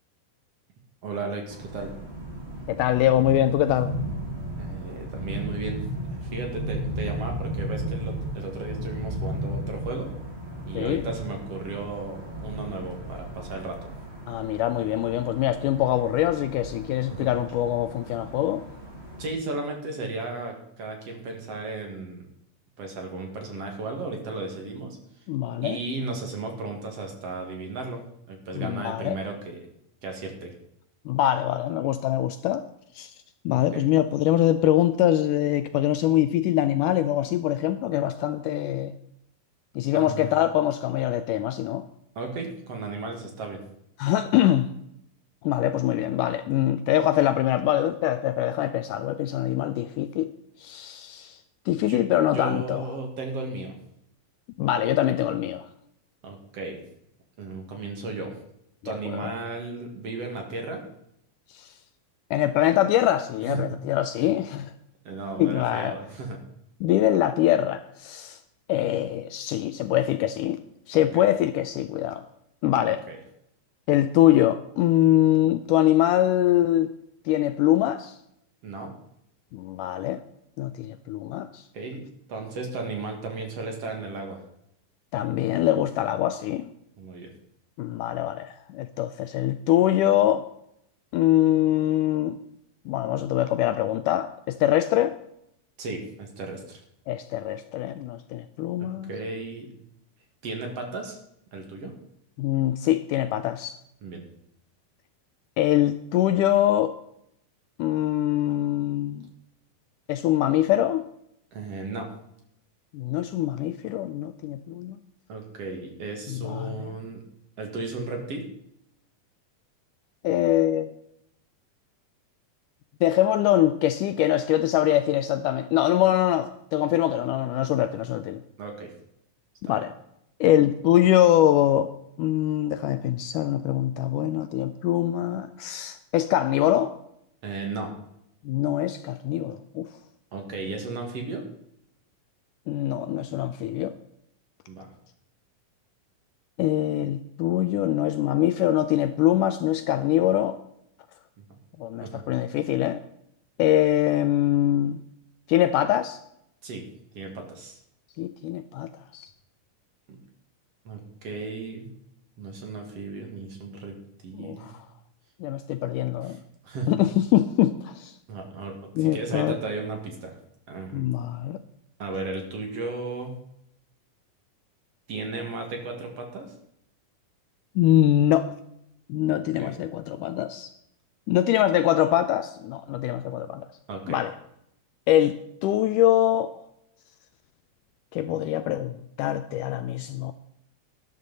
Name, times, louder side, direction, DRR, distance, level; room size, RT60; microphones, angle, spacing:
voice 1, 1.0-1.9 4.6-10.1 10.7-13.8 17.1-17.3 19.2-22.3 22.8-25.0 25.6-28.0 28.3-29.7 30.0-30.5 33.5-33.9 39.9-40.3 42.2-43.6 51.9-52.0 52.3-53.7 56.2-56.8 57.4-58.4 58.8-60.8 63.5-63.7 64.2-64.3 65.0-66.4 70.9-71.3 73.1-73.2 78.6-78.9 81.7-82.0 82.3-84.4 87.0-87.3 95.8-96.8 98.8-99.7 100.4-101.2 101.5-101.9 104.0-104.2 111.5-112.1 115.3-117.2 117.6-118.5 128.6-128.9 129.6-129.8 137.4-137.9 140.3-141.5 144.7-144.9 151.4-151.5 152.0-152.2 156.6-156.8 157.1-157.8 160.1-160.2 160.8-161.9 162.4-164.0 164.2-164.7 166.6-166.9 168.3-170.4 170.7-171.1 172.0-173.4 175.1-176.5 179.3-179.7 183.9-184.2, right 3 dB, 50° right, 3 dB, 2.6 m, -35 dB
sound 1, 1.5-19.3, right 1 dB, 25° right, 1.5 m, -35 dB
voice 2, 2.7-3.9 10.7-11.0 14.3-18.7 25.3-25.8 28.6-29.2 31.1-32.7 33.0-33.1 33.5-38.9 39.8-41.9 44.0-44.7 45.4-50.3 50.6-51.4 51.7-52.8 54.6-55.7 58.8-59.3 61.5-61.7 62.3-64.7 65.4-66.0 66.8-68.4 68.7-70.6 70.9-72.2 72.6-73.1 73.9-76.9 77.3-78.2 79.5-80.2 80.6-81.6 85.1-86.7 87.8-90.4 91.1-92.4 92.9-95.1 97.1-99.1 102.4-103.8 105.6-106.9 107.8-109.3 110.1-111.0 112.9-115.0 116.3-116.9 120.2-120.9 123.0-128.4 129.6-129.9 130.4-131.9 132.2-136.9 138.5-139.9 142.7-143.9 146.6-150.6 151.8-153.0 153.6-155.0 155.5-156.2 158.2-159.3 164.3-164.7 165.4-166.4 166.9-168.2 169.0-169.5 170.9-171.6 177.8-178.5 179.1-180.7 181.3-183.7 184.1-184.3 185.1-186.5 188.1-190.3, left 13 dB, 80° left, 11 dB, 1.9 m, -23 dB
13.0 x 11.0 x 4.1 m, 0.76 s
omnidirectional pair, 4.1 m